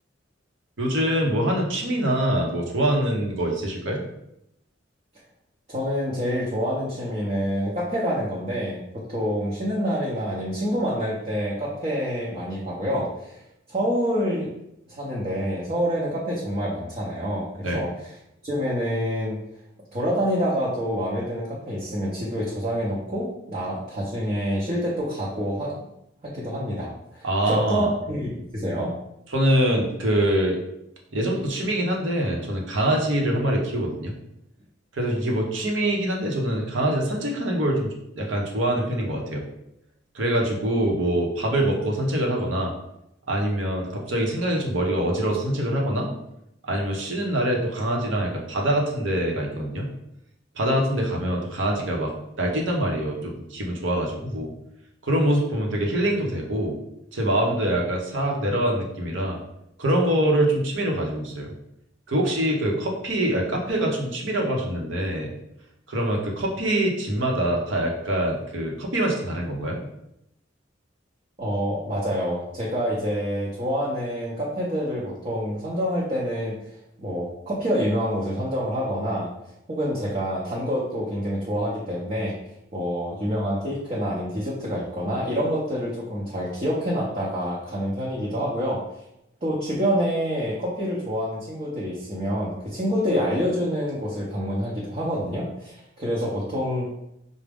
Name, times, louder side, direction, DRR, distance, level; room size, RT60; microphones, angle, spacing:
voice 1, 0.8-4.0 17.6-17.8 27.2-27.9 29.3-30.6 31.1-34.1 34.9-39.4 40.1-42.7 43.3-46.1 46.6-49.9 50.5-54.5 55.0-56.8 57.1-59.4 59.8-61.5 62.1-65.3 65.9-69.8, right 1 dB, 80° right, 0 dB, 0.8 m, -24 dB
voice 2, 5.7-13.4 13.7-14.5 14.9-18.1 18.4-19.4 19.9-25.7 26.2-28.9 71.4-79.3 79.7-82.3 82.7-89.0 89.4-96.9, equal, 35° right, -6 dB, 0.7 m, -27 dB
4.9 x 2.1 x 3.4 m, 0.81 s
head